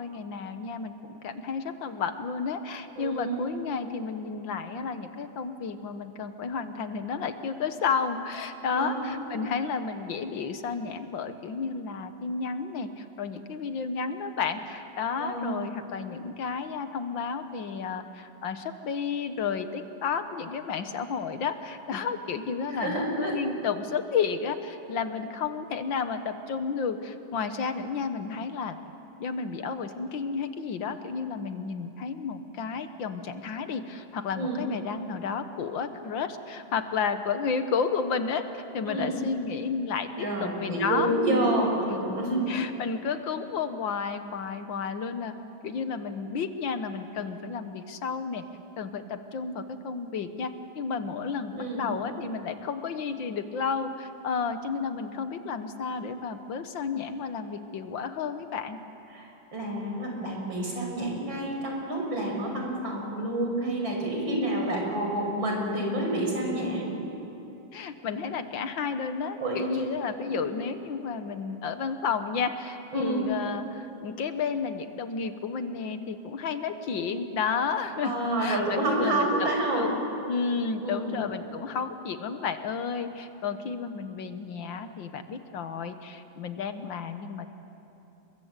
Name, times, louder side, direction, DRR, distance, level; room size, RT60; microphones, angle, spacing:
voice 1, 0.0-28.8 29.2-41.6 41.9-42.0 42.5-45.3 45.6-48.4 48.8-58.8 67.7-78.1 78.4-79.5 79.8-87.5, left 5 dB, 75° left, 9 dB, 2.0 m, -32 dB
voice 2, 3.0-3.4 8.7-9.0 15.2-15.5 22.7-23.4 34.4-34.7 38.9-39.2 40.2-42.5 51.5-52.0 59.1-66.9 69.4-69.6 70.2-70.3 72.9-73.2 78.0-79.9 80.8-81.2, right 1 dB, 90° right, 0 dB, 6.6 m, -29 dB
29.5 x 22.5 x 8.2 m, 2.9 s
omnidirectional pair, 2.1 m